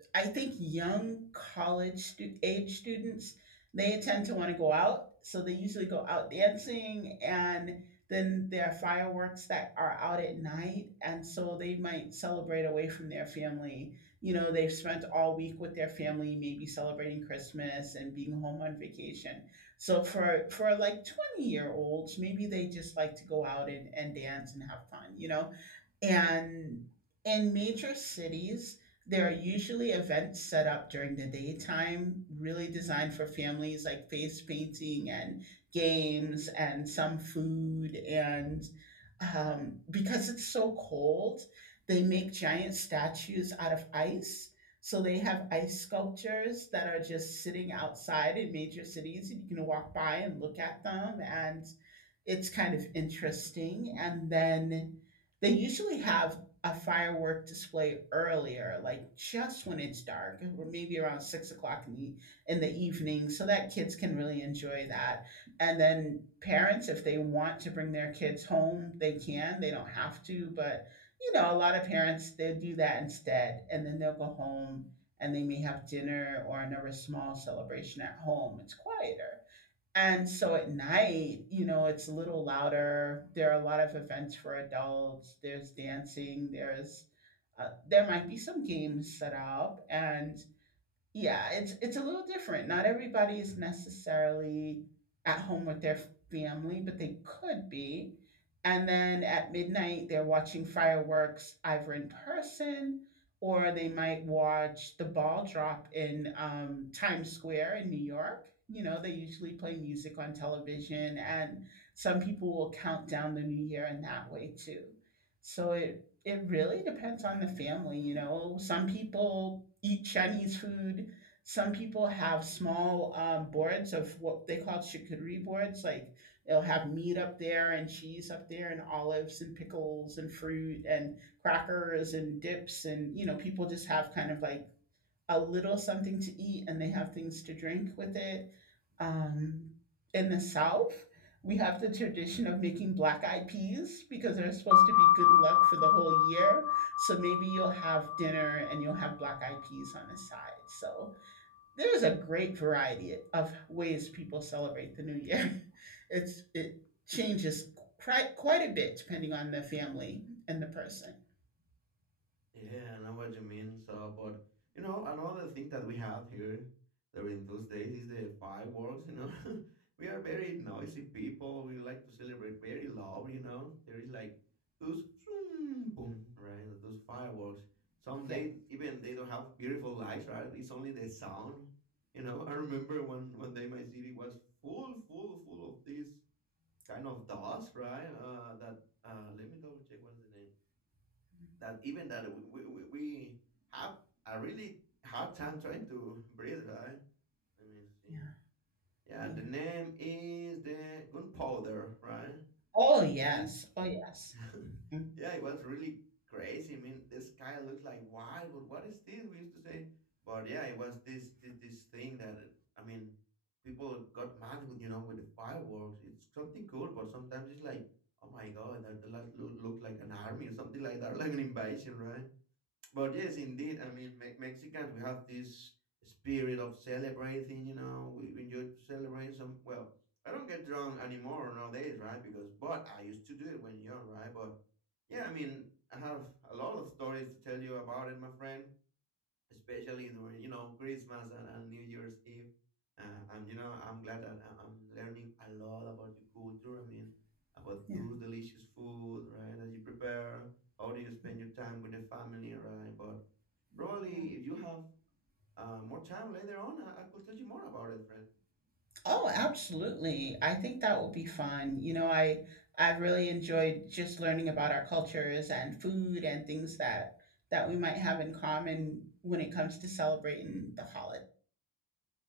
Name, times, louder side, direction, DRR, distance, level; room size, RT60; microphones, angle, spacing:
voice 1, 0.1-7.8 8.1-13.9 14.2-26.8 27.2-28.7 29.1-44.5 44.8-54.9 55.4-56.4 56.6-66.2 66.4-74.8 75.2-79.6 79.9-87.0 87.6-90.3 91.1-94.8 95.2-96.0 96.3-98.1 98.6-103.0 103.4-108.4 108.7-114.9 115.4-115.9 116.2-119.5 119.8-121.1 121.5-134.6 135.3-138.4 139.0-139.7 140.1-141.0 141.4-151.4 151.8-156.7 157.1-157.7 158.0-160.2 160.5-161.1 178.3-178.4 191.4-191.5 198.1-198.3 199.2-199.4 202.7-204.3 204.9-205.1 247.9-248.1 254.1-254.2 259.0-267.1 267.5-271.2, right 2 dB, 20° right, 2 dB, 0.7 m, -34 dB
sound 1, 144.7-149.9, left 14 dB, 40° left, 0.4 m, -26 dB
voice 2, 162.5-164.4 164.7-166.7 167.1-169.6 170.0-174.3 174.8-177.6 178.0-181.7 182.1-184.4 184.6-186.1 186.9-188.8 189.0-190.5 191.6-193.3 193.7-194.0 194.2-194.7 195.0-197.0 197.6-198.3 199.1-202.4 203.3-203.5 204.3-204.7 205.2-206.0 206.3-209.8 210.2-212.5 212.8-213.1 213.6-217.8 218.2-222.2 222.9-225.7 226.0-229.9 230.2-234.5 235.1-235.6 235.9-238.7 239.5-242.5 243.0-247.1 247.5-250.5 250.8-253.2 253.8-254.8 255.6-258.2, right 3 dB, 55° right, 1 dB, 1.1 m, -44 dB
4.2 x 2.8 x 2.3 m, 0.38 s
wide cardioid pair, 175°, 48 cm